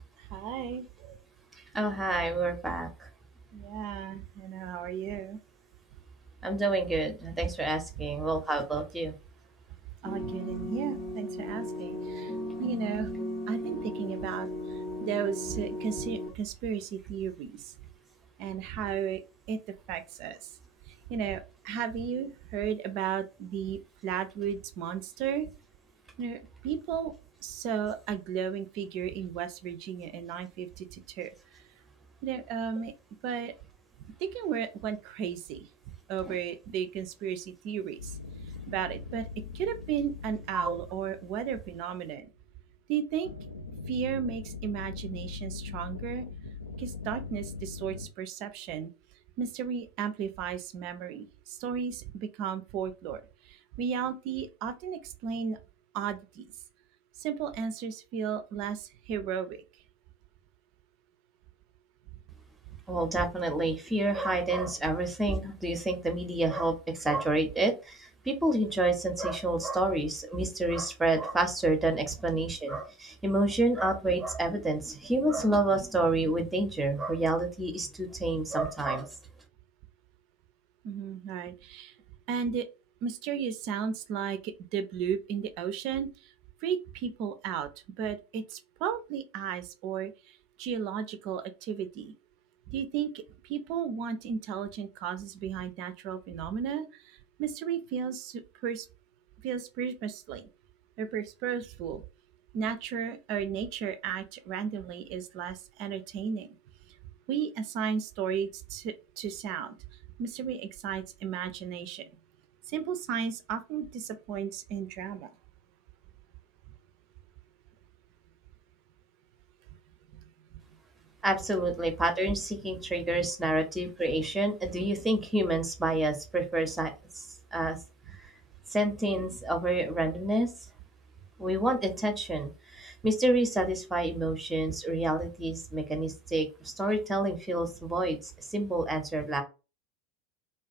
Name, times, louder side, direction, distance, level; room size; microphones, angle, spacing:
voice 1, 0.2-1.2 3.5-5.4 10.0-12.3 12.6-13.1 13.5-17.7 18.4-19.2 19.5-19.6 19.9-20.4 21.1-25.5 26.2-27.1 27.4-31.3 32.2-32.9 33.2-33.5 34.2-35.7 36.1-38.1 38.7-39.3 39.5-42.3 42.9-43.3 43.9-46.2 46.8-48.9 49.4-53.2 53.5-55.6 55.9-56.5 57.2-59.6 80.8-81.9 82.3-82.7 83.0-86.1 86.6-87.7 88.0-90.1 90.6-92.1 92.7-93.1 93.4-98.9 99.4-100.5 101.0-102.0 102.5-106.5 107.3-109.8 110.2-112.0 112.7-115.3, right 8 dB, 50° right, 0.4 m, -34 dB
voice 2, 1.7-3.1 6.4-9.1 36.2-36.3 40.5-40.8 62.9-79.1 121.2-127.3 127.5-127.8 128.1-128.3 128.7-130.5 131.4-139.4, right 2 dB, 10° right, 0.6 m, -29 dB
sound 1, 10.1-16.3, left 1 dB, 35° left, 0.6 m, -36 dB
sound 2, 38.0-42.3 43.2-48.1, left 5 dB, 80° left, 0.3 m, -41 dB
2.3 x 2.2 x 2.5 m
figure-of-eight pair, 80°, 0 cm